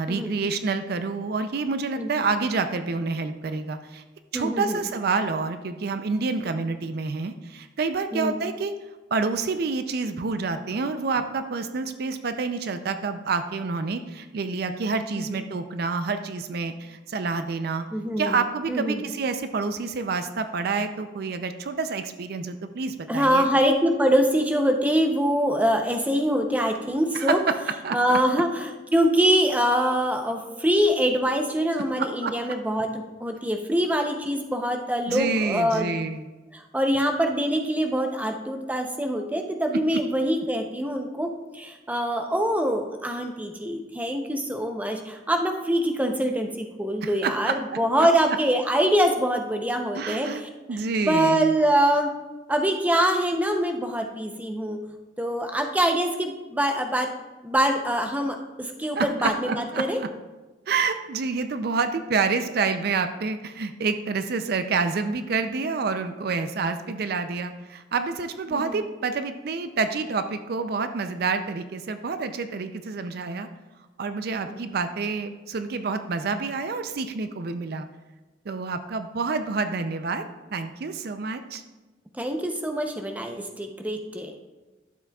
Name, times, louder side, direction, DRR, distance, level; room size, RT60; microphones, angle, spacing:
voice 1, 0.0-4.0 4.3-8.7 9.1-17.9 18.2-23.5 27.1-27.5 27.8-28.2 32.0-32.3 35.1-36.3 47.0-47.6 47.9-48.4 49.9-50.4 50.7-51.5 59.0-60.1 60.7-73.5 74.0-77.9 78.5-81.6, right 4 dB, 55° right, 9 dB, 0.4 m, -28 dB
voice 2, 4.3-4.8 8.1-8.4 15.2-15.4 17.9-18.4 18.7-19.0 23.1-27.4 27.9-35.9 36.5-50.5 51.1-52.1 52.5-54.8 55.2-57.1 57.4-60.0 68.5-68.8 74.5-74.6 82.2-84.3, equal, 10° right, 4 dB, 0.6 m, -24 dB
12.0 x 7.2 x 2.3 m, 1.2 s
head